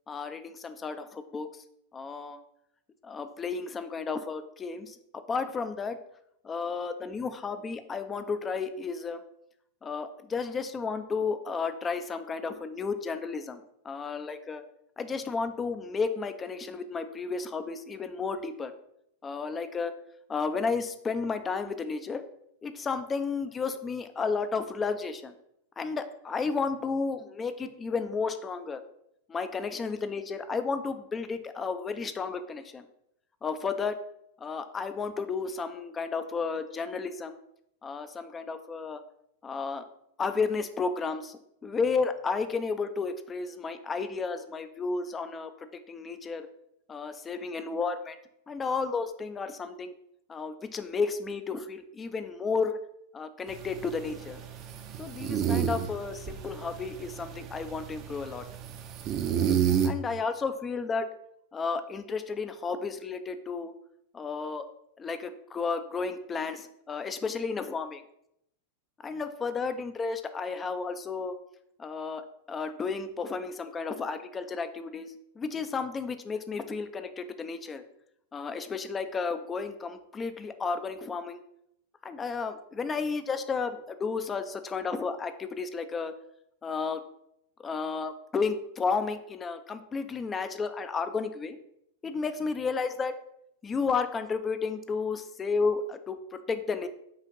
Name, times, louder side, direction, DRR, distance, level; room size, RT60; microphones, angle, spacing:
voice 1, 0.1-1.5 1.9-2.4 3.0-5.0 5.3-6.0 6.4-9.2 9.8-14.6 15.0-18.7 19.2-19.9 20.3-22.2 22.6-25.3 25.8-28.8 29.3-32.8 33.4-33.9 34.4-37.4 37.8-39.0 39.4-39.8 40.2-46.5 46.9-48.2 48.5-49.9 50.3-52.8 53.1-54.4 55.0-58.4 59.8-61.0 61.5-63.7 64.1-64.7 65.0-68.0 69.0-71.4 71.8-72.2 72.5-77.8 78.3-81.4 82.0-86.1 86.6-87.0 87.6-91.6 92.0-93.1 93.6-96.9, left 4 dB, 20° left, 10 dB, 0.4 m, -32 dB
sound 1, 53.5-59.9, right 8 dB, 35° right, 0.5 m, -31 dB
5.4 x 2.5 x 3.8 m, 0.76 s
figure-of-eight pair, 90°, 0 cm